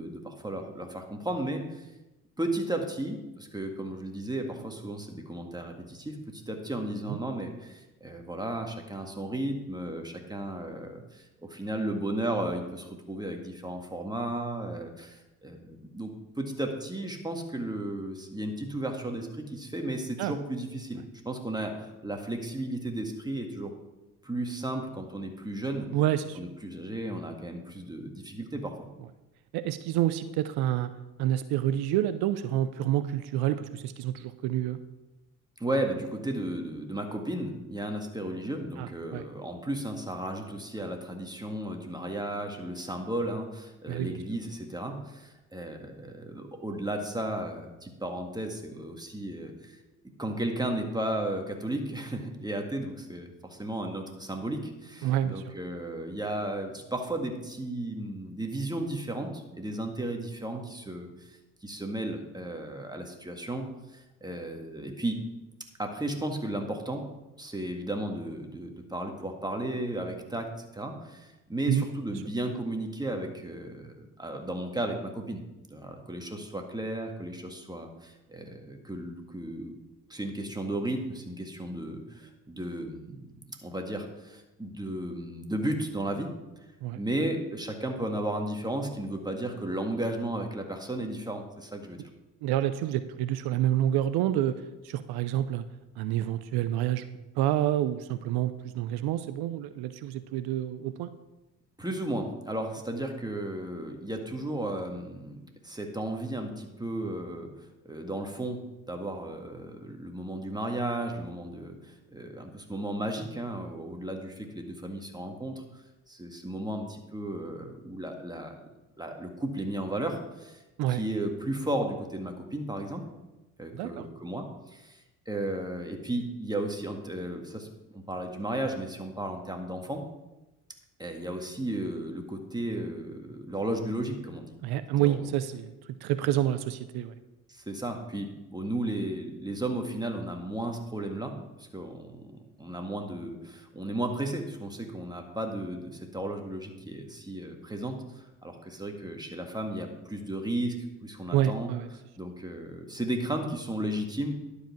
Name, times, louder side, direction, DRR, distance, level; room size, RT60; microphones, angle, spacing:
voice 1, 0.0-1.9 2.4-23.7 24.2-25.9 26.3-28.8 35.6-49.8 50.2-65.2 65.8-67.1 67.4-75.4 75.7-79.7 80.1-86.3 87.0-92.1 101.8-107.5 107.9-108.6 108.9-118.5 119.0-120.6 120.9-123.0 123.6-127.7 127.9-130.0 131.0-134.5 135.0-135.3 137.5-141.3 141.6-142.3 142.6-151.7 152.2-154.3, right 1 dB, 10° right, 3 dB, 1.9 m, -34 dB
voice 2, 25.9-26.4 29.5-30.9 31.2-34.8 38.8-39.2 43.9-44.2 55.0-55.4 71.7-71.8 86.8-87.0 92.4-94.6 94.8-95.6 96.0-97.0 97.4-101.1 120.8-121.0 123.7-124.0 134.6-135.7 136.0-137.1 151.3-151.9, right 12 dB, 65° right, 12 dB, 0.6 m, -28 dB
11.5 x 5.1 x 6.0 m, 1.0 s
hypercardioid pair, 55°, 40 cm